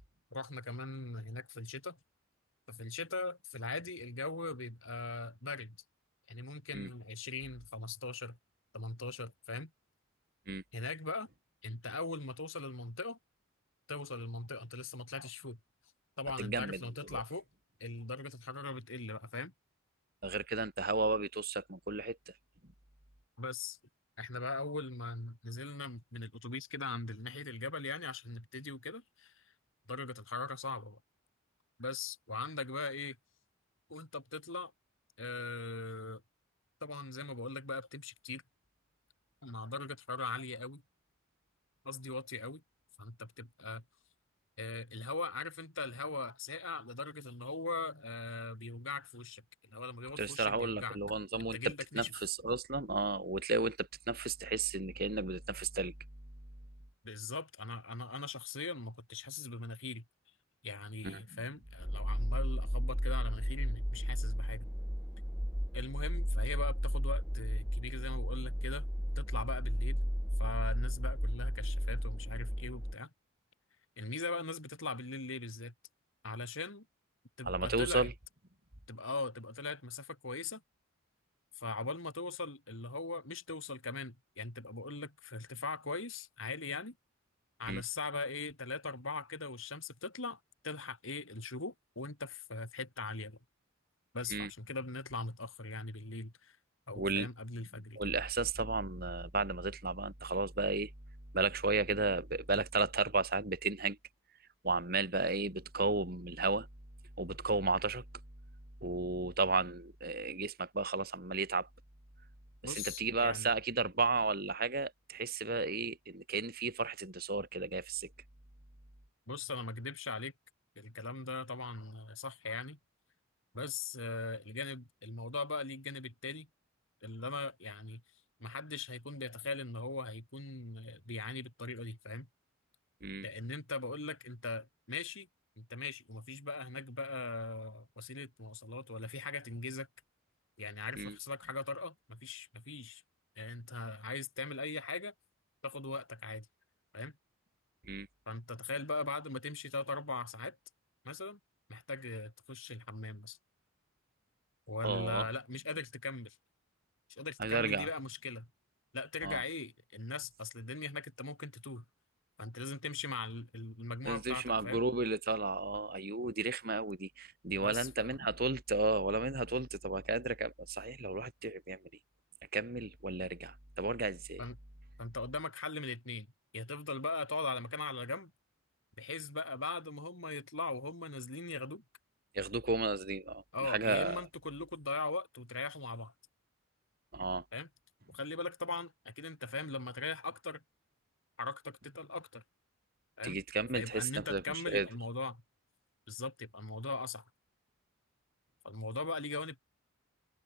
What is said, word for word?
رحنا كمان هناك في الشتاء. ففي الشتاء في العادي الجو بيبقى برد، يعني مم. ممكن عشرين خمستاشر تمنتاشر، فاهم؟ مم. هناك بقى انت اول ما توصل المنطقة، توصل المنطقة انت لسه ما طلعتش فوق. طبعا انت عارف لما هتتجمد. تطلع فوق درجة الحرارة بتقل بقى، فاهم؟ غير كده انت هوا بقى بيتوسك من كل حتة. بس احنا بقى اول ما نزلنا من الاتوبيس كده عند ناحية الجبل يعني عشان نبتدي وكده، درجة الحرارة صعبة بقى. بس وعندك بقى ايه وانت بتطلع؟ آه طبعا زي ما بقول لك بقى بتمشي كتير مع درجة حرارة عالية قوي، قصدي واطية قوي. فانت بتبقى آه الهواء، عارف انت الهواء ساقع لدرجة ان هو آه بيوجعك في وشك، الهواء لما كنت بيقعد في لسه راح وشك اقول لك اللي بيوجعك، هو نظام انت وانت جلدك نشف. بتتنفس اصلا، اه، وتلاقي وانت بتتنفس تحس ان كأنك بتتنفس تلج. بالظبط. انا انا انا شخصيا ما كنتش حاسس بمناخيري، يعني مم. فاهم؟ لو عمال اخبط كده على مناخيري م- مش حاسس بحاجة. المهم فهي بقى بتاخد وقت كبير زي ما بقول لك كده، تطلع بقى بالليل، فالناس بقى كلها كشافات ومش عارف ايه وبتاع. الميزة بقى الناس بتطلع بالليل ليه بالذات؟ علشان على ما تبقى توصل. طلعت، تبقى اه تبقى طلعت مسافة كويسة. فعقبال ما توصل اللي هو مش توصل كمان، يعني تبقى بقول لك في ارتفاع كويس عالي يعني، على مم. الساعة بقى ايه تلاتة اربعة كده والشمس بتطلع، تلحق ايه الشروق وانت في في حتة عالية بقى. بس مم. فعشان كده بنطلع متأخر يعني بالليل، او وال... فاهم قبل الفجر كده. والاحساس طبعا، آه، بعد ما تطلع بقى انت خلاص بقى ايه، بقالك شوية كده، ب- بقالك تلات اربع ساعات بتنهج، وعمال بقى ايه بتقاوم الهواء وبتقاوم عطشك. وطبعا آه، جسمك بقى خلاص عمال يتعب. بس انت بص بتيجي بقى الساعة يعني اكيد اربعة ولا حاجة، تحس بقى ايه ان كأن في فرحة انتصار كده جاية في السكة. بص انا ما اكدبش عليك، الكلام ده طبعا صح يعني. بس آه، الجانب الموضوع بقى ليه الجانب التاني، اللي انا يعني محدش هيكون بيتخيل ان هو هيكون بيعاني بالطريقه دي، فاهم؟ مم. لان انت بقول لك انت ماشي، انت ماشي ومفيش بقى هناك بقى وسيله مواصلات ولا في حاجه تنجزك. يعني عارف لو مم. حصل لك حاجه طارئه مفيش مفيش يعني انت عايز تعمل اي حاجه تاخد وقتك عادي، فاهم؟ مم. فانت تخيل بقى بعد ما تمشي تلاتة اربعة ساعات مثلا، محتاج تخش الحمام مثلا، ولا اه، لا مش قادر تكمل. مش قادر عايز تكمل دي ارجع. بقى مشكلة. لا ترجع اه، ايه، الناس اصل الدنيا هناك انت ممكن تتوه، فانت لازم تمشي مع ال- المجموعة لازم تمشي مع بتاعتك، فاهم؟ الجروب اللي طالع. اه، ايوه، دي رخمة قوي دي. دي ولا بس انت ف منها طولت، اه، ولا منها طولت. طب قادر اكمل؟ صحيح لو الواحد تعب يعمل ايه؟ اكمل ولا ارجع؟ طب ارجع ازاي؟ فانت فانت قدامك حل من الاتنين، يا تفضل بقى تقعد على مكان على جنب، بحيث بقى بعد ما هم يطلعوا وهم نازلين ياخدوك. ياخدوك وهم نازلين، اه، دي اه، يا حاجة. اما انتوا كلكم تضيعوا وقت وتريحوا مع بعض، اه. فاهم؟ وخلي بالك طبعا اكيد انت فاهم لما تريح اكتر حركتك تتقل اكتر، تيجي فاهم؟ تكمل فيبقى ان تحس انت نفسك مش تكمل يبقى قادر. الموضوع، بالظبط يبقى الموضوع اصعب. فالموضوع بقى ليه جوانب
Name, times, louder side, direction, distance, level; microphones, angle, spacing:
voice 1, 0.3-2.0 2.7-5.8 6.3-8.4 8.7-9.7 10.7-11.3 11.6-13.2 13.9-15.6 16.2-17.4 17.8-19.5 23.4-23.8 24.2-29.3 29.9-31.0 31.8-33.2 33.9-34.7 35.2-36.2 36.8-38.4 39.4-40.8 41.9-42.6 43.0-43.8 44.6-49.4 49.7-51.0 51.5-52.1 57.0-60.0 60.6-64.7 65.7-68.9 69.2-70.0 70.4-73.1 74.0-75.7 76.2-76.9 77.4-78.1 78.9-80.6 81.6-86.9 87.6-93.4 94.1-96.5 96.9-98.0 112.6-113.5 119.3-120.3 120.8-122.8 123.5-126.5 127.0-128.0 128.4-132.3 133.2-135.3 135.6-139.9 140.6-143.0 143.4-145.1 145.6-146.5 146.9-147.1 148.3-150.6 151.0-151.4 151.7-153.4 154.7-156.3 157.2-158.5 158.9-161.8 162.4-164.8 167.6-168.1 174.4-174.6 175.0-176.3 176.5-178.3 179.0-181.8 183.5-186.1 187.5-187.7 188.1-190.6 191.4-192.4 193.2-193.4 193.7-195.4 196.1-197.2 198.6-199.6, left 3 dB, 75° left, 3.8 m, -40 dB
voice 2, 16.4-16.8 17.1-17.2 20.2-22.2 50.2-55.9 61.0-61.4 77.4-78.1 87.7-87.8 94.3-94.5 97.0-97.3 98.0-100.9 101.3-104.0 104.6-106.7 107.2-108.0 108.8-111.7 112.6-118.1 133.0-133.3 141.0-141.2 147.8-148.1 154.8-155.3 157.4-157.9 159.2-159.4 164.1-171.9 172.5-174.4 182.3-184.2 187.1-187.4 193.2-194.9, right 3 dB, 45° right, 3.7 m, -33 dB
sound 1, 61.8-72.9, equal, ahead, 4.7 m, -34 dB
head